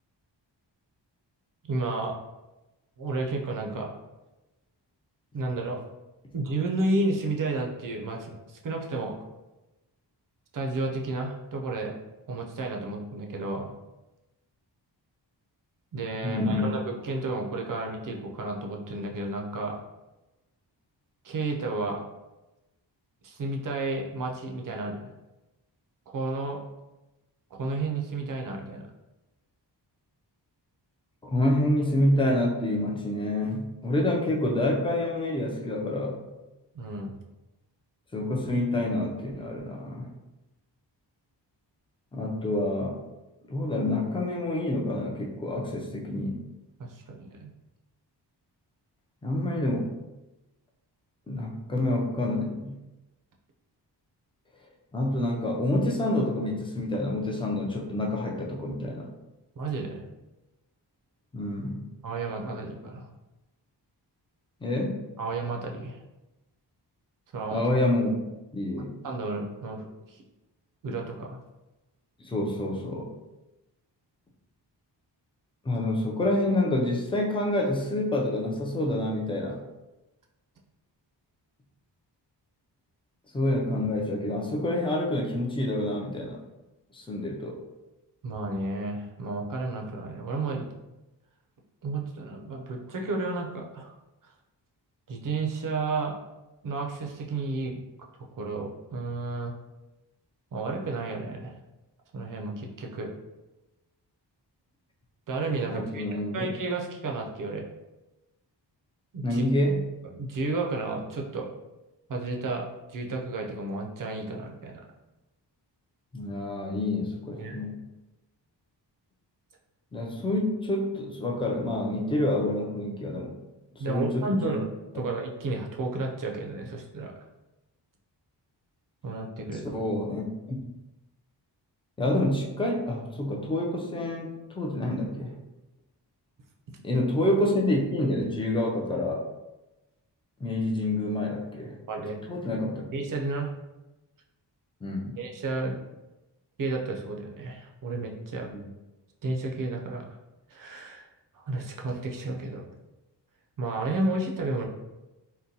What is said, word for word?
今、俺結構なんか、なんだろう、自分の家に住みたいなっていう、まあ、少なくとも、スタジオ的なところでお持ちたいなと思うんだけど、で、まあ、いろんなうん物件とかもこれから見ていこうかなと思ってるんだけど、なんか、ケイタは住みたい街みたいなのある、この、この辺に住みたいな、みたいな。この辺に住みたいなっていう街ね。俺ら結構大会山のエリア好きだから、うん。そこ住みたいなっていうのあるな。あとは、どうだろう、中目もいいのかな、結構アクセス的に。確かにね。あんまりでも、中目わかんない。あとなんか、表参道とかめっちゃ住みたいな、表参道のちょっと中入ったとこみたいな。マジでうん。青山あたりかな。え青山あたり。そう、表青山もいい。参道の裏とか。そうそうそう。あの、そこら辺なんか実際考えてスーパーとかなさそうだな、みたいな。そういうの考えちゃうけど、あそこら辺歩くの気持ちいいだろうな、みたいな。住んでると。まあね、まあ分からなくないね。俺も思ってたな。まあ、ぶっちゃけ俺はなんか、自転車のアクセス的にいいところ、うーん、まあ、悪くないよね。その辺も結局。で、ある意味なんか、う住宅ん。系が好きかなっていう俺。じ何系自由が丘のちょっと外れた住宅街とかもワンチャンいいかなみたいな。ああ、いいね、そこら辺ね。だからそういうちょっとわかる。まあ似てるわ、俺の雰囲気は。でも、でも、それちょっと違関東のう。ところが一気に遠くなっちゃうけどね、そしたら、そうなってくると。そうね。いや、でも近い。あ、そうか、東横線通ってないんだっけ。え、でも東横線で行っていいんだよね。自由が丘から明治神宮前だっけ。あれ、通ってなかったっけ。電車でな、うん。電車系だったらそうだよね。俺めっちゃ電車系だから話変わってきちゃうけど。まあ、あれも美味しい食べ物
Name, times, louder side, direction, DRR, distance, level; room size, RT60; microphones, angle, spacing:
voice 1, 1.6-2.1 3.0-4.0 5.3-5.8 6.3-9.1 10.5-11.9 12.3-13.7 15.9-19.8 21.2-22.0 23.2-25.1 26.1-26.6 27.5-28.8 36.7-37.1 46.8-47.5 59.6-60.0 62.0-63.0 65.2-66.0 67.3-67.6 69.0-70.2 70.8-71.4 88.2-90.7 91.8-93.9 95.1-96.1 96.6-97.8 98.4-99.5 100.5-101.6 102.1-103.1 105.3-107.7 109.1-109.4 110.1-111.5 112.1-112.7 112.9-114.8 117.4-117.6 123.8-124.7 124.9-127.1 129.0-129.7 141.9-142.3 142.9-143.5 145.2-145.8 146.6-148.5 149.2-150.1 150.5-151.1 151.4-152.7 153.6-154.6, right 2 dB, 50° right, 1 dB, 0.5 m, -32 dB
voice 2, 16.2-16.7 31.2-36.3 38.1-40.1 42.1-43.0 43.5-46.4 49.2-49.9 51.3-52.8 54.9-59.1 61.3-61.8 64.6-65.0 67.5-68.2 68.5-68.9 72.2-73.1 75.6-79.6 83.3-86.4 86.9-87.6 105.7-106.4 109.2-109.8 116.1-117.8 119.9-123.4 123.8-124.6 129.5-130.6 132.0-135.4 136.8-139.2 140.4-141.8 142.3-142.9 144.8-145.2 148.5-148.6, left 1 dB, 15° left, -1 dB, 0.3 m, -28 dB
3.8 x 2.2 x 2.7 m, 1.0 s
wide cardioid pair, 160°, 43 cm